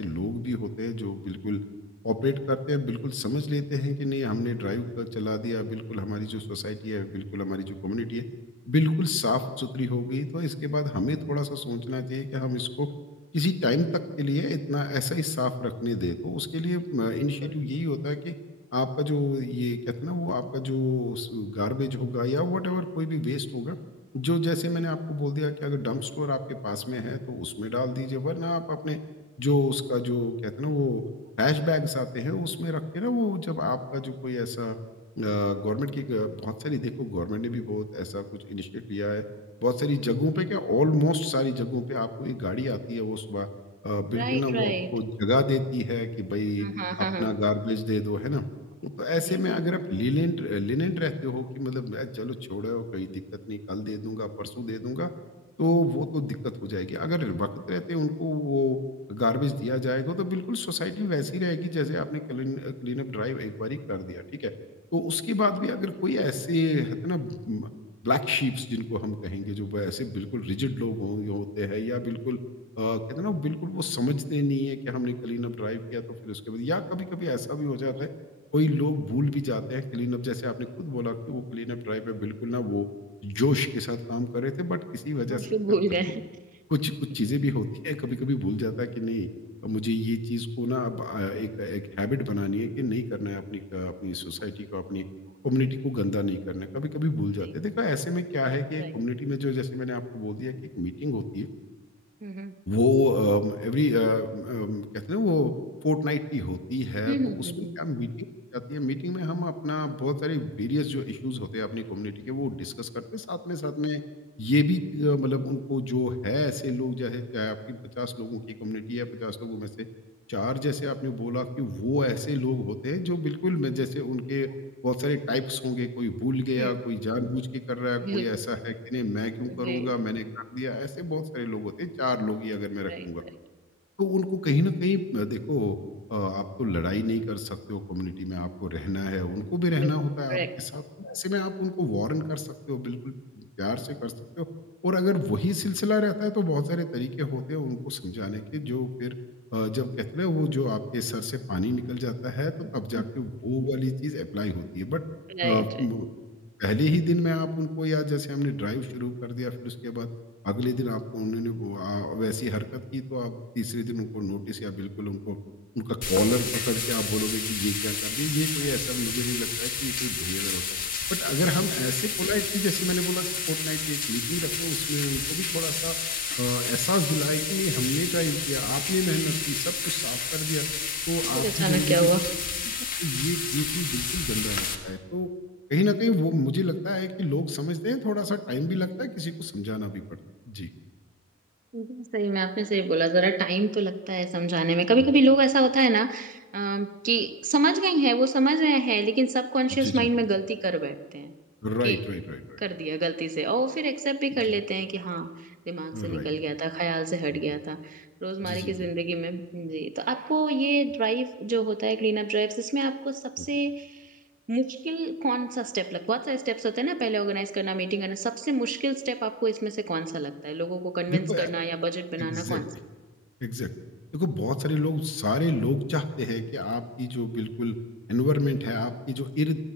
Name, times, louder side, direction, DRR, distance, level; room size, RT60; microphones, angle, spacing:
voice 1, 0.0-1.6 2.0-8.2 8.7-12.9 13.3-18.3 18.7-23.8 24.1-29.0 29.4-31.0 31.4-34.8 35.2-39.2 39.6-43.5 43.8-46.7 47.2-48.4 48.8-53.2 53.5-55.1 55.6-58.8 59.1-64.5 64.9-67.7 68.0-72.4 72.8-78.1 78.5-82.9 83.2-85.5 86.7-89.3 89.6-95.0 95.4-101.5 102.7-105.5 105.8-108.1 108.5-114.0 114.4-119.9 120.3-124.5 124.8-133.2 134.0-135.8 136.1-144.5 144.8-149.1 149.5-155.0 155.4-156.1 156.6-160.1 160.4-165.4 165.7-170.6 171.1-175.9 176.4-180.6 181.1-182.1 183.0-185.3 185.7-190.0 190.5-190.7 199.8-200.1 201.6-202.6 204.4-204.5 205.9-206.3 208.4-208.7 221.1-221.5 222.2-222.6 223.4-223.7 224.1-227.8 228.1-229.6, left 2 dB, 80° left, 10 dB, 1.4 m, -28 dB
voice 2, 44.1-44.9 46.6-47.3 49.2-49.5 85.3-86.2 98.8-98.9 102.2-102.5 107.1-107.7 126.6-126.7 128.0-128.3 129.5-129.9 132.9-133.1 139.8-139.9 140.3-140.5 153.0-153.1 155.3-155.7 181.3-182.2 182.6-182.9 191.7-201.3 201.8-202.0 202.6-214.0 214.5-222.7, right 3 dB, 45° right, 10 dB, 1.0 m, -26 dB
sound 1, 166.0-184.8, left 6 dB, 50° left, 1.8 m, -31 dB
26.5 x 13.0 x 8.7 m, 1.3 s
head